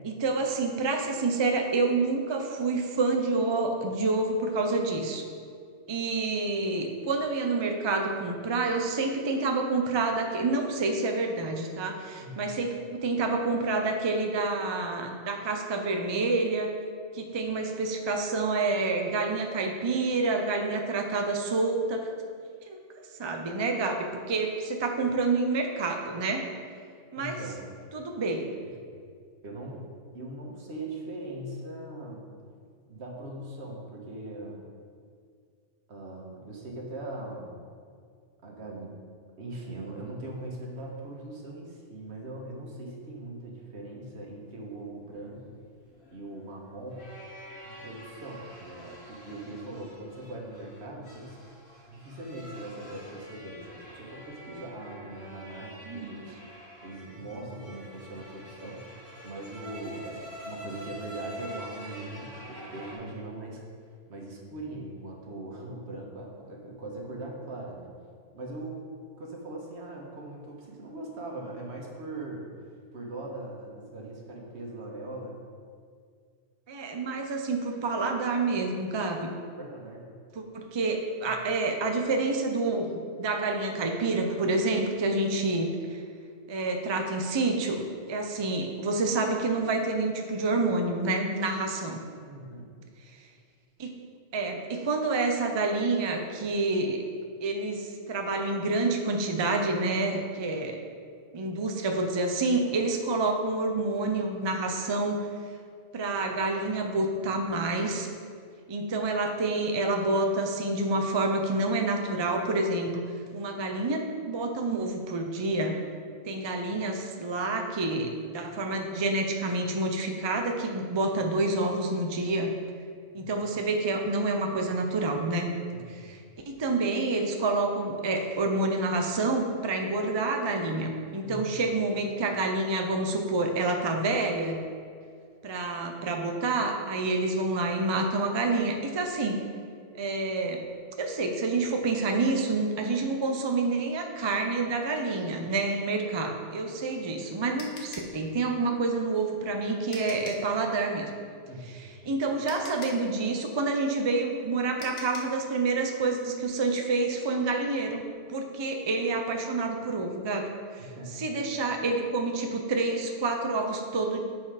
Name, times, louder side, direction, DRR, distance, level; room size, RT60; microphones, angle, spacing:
voice 1, 0.0-5.2 5.9-16.7 17.1-22.1 22.7-22.8 23.2-26.5 27.1-27.4 27.9-28.5 55.9-56.2 76.7-79.3 80.4-86.0 86.5-87.8 88.1-92.0 93.8-94.0 94.3-97.0 97.4-100.8 101.3-105.2 105.9-108.1 108.7-113.0 113.3-115.8 116.2-122.5 123.1-125.5 125.9-126.2 126.5-134.6 135.4-139.4 139.9-140.6 141.0-151.1 151.7-158.0 158.3-164.2, right 3 dB, 40° right, 3 dB, 0.4 m, -28 dB
voice 2, 27.2-27.6 28.8-28.9 29.4-29.9 30.1-32.2 32.9-34.6 35.9-37.5 38.4-39.0 39.4-45.5 46.1-47.0 47.6-51.4 51.9-56.3 56.8-60.2 60.4-63.6 63.9-67.9 68.3-68.8 69.2-72.4 72.9-75.3 79.6-80.1 81.2-81.3 92.3-92.7 123.1-123.3 125.7-126.0 131.2-131.6 151.5-151.8 160.9-161.2, right 2 dB, 60° right, -1 dB, 1.4 m, -40 dB
sound 1, 45.2-63.0, equal, 55° left, 2.1 m, -46 dB
sound 2, 146.7-150.5 152.0-152.1 152.5-155.4, left 2 dB, 70° left, 1.2 m, -45 dB
7.6 x 4.4 x 4.8 m, 2.1 s
omnidirectional pair, 1.3 m